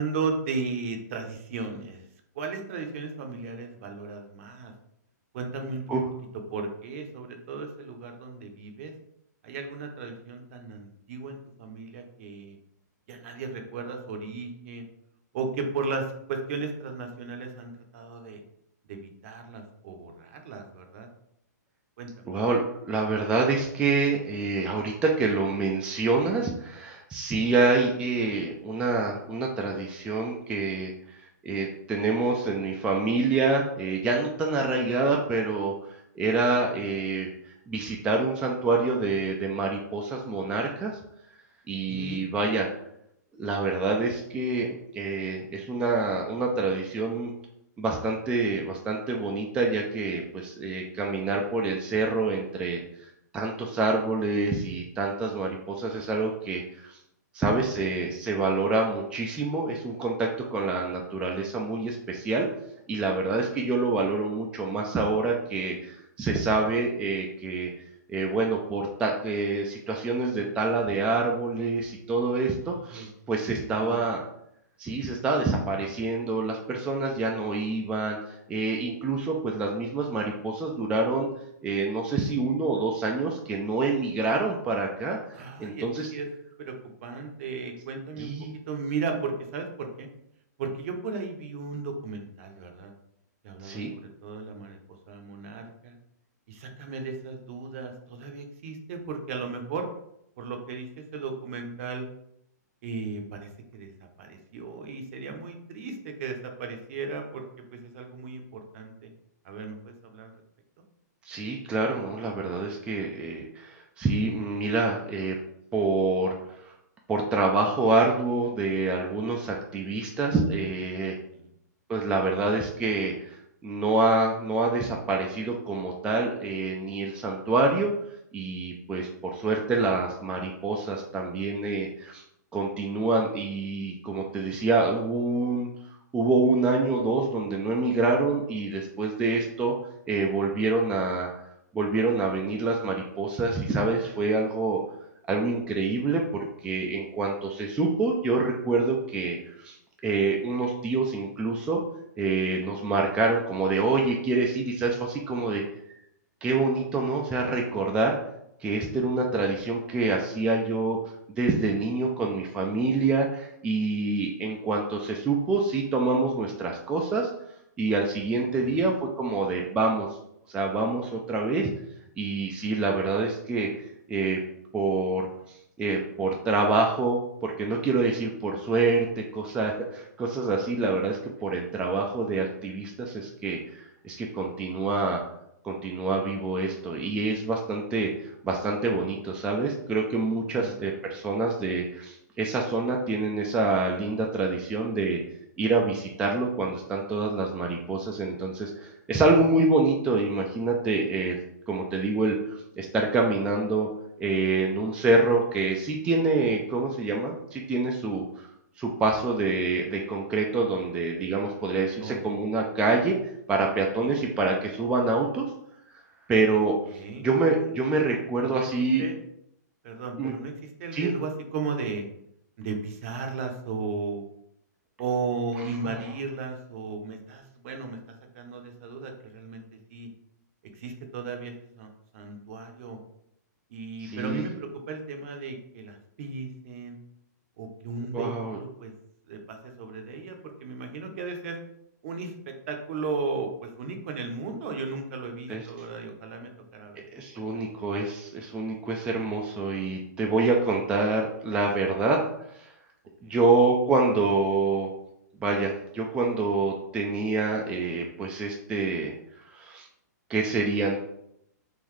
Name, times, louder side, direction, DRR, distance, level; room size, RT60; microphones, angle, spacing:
voice 1, 0.0-2.0 2.4-4.7 5.3-5.8 6.5-8.9 9.4-12.6 13.1-14.8 15.3-18.4 18.9-21.1 22.0-22.3 41.9-42.2 72.9-73.1 73.6-74.0 85.3-86.3 86.6-86.7 87.0-88.3 88.7-90.1 90.6-92.9 93.4-94.8 95.1-96.0 96.5-99.9 100.4-102.1 102.8-103.9 104.2-107.5 107.7-109.1 109.4-110.3 121.3-121.5 168.6-168.8 190.5-190.7 211.5-211.7 212.0-212.3 214.0-214.1 216.9-217.3 218.4-218.7 219.0-219.1 219.8-220.5 220.8-222.1 222.6-224.2 225.0-228.0 228.3-229.6 229.9-230.1 230.8-231.9 232.1-233.0 233.7-237.0 237.6-238.9 239.3-241.6 242.0-247.1 247.3-247.5 253.2-253.4, right 4 dB, 45° right, 4 dB, 0.7 m, -35 dB
voice 2, 22.3-35.7 36.2-40.9 41.7-42.7 43.4-44.7 44.9-47.3 47.8-52.8 53.3-57.0 57.3-62.5 62.9-67.7 68.1-74.2 74.8-81.3 81.6-86.1 88.2-88.6 93.6-93.9 111.3-115.4 115.7-116.7 117.1-121.2 121.9-127.9 128.3-132.2 132.5-135.7 136.1-139.7 140.1-141.3 141.7-144.8 145.3-149.8 150.0-151.8 152.2-155.6 156.4-158.2 158.6-161.0 161.3-167.3 167.8-170.1 170.5-171.7 172.2-174.4 174.7-185.2 185.6-195.2 195.6-201.4 201.7-203.9 204.2-208.5 208.8-213.1 213.5-215.5 215.9-216.0 216.3-219.1 220.2-220.3 220.9-221.1 225.9-226.1 234.0-234.5 238.1-238.6 245.5-245.6 247.1-252.2 252.5-252.7 253.2-254.9 255.4-259.1 259.5-259.9 260.3-261.0, right 3 dB, 10° right, 0 dB, 0.3 m, -26 dB
3.8 x 2.5 x 3.1 m, 0.76 s
hypercardioid pair, 140°, 10 cm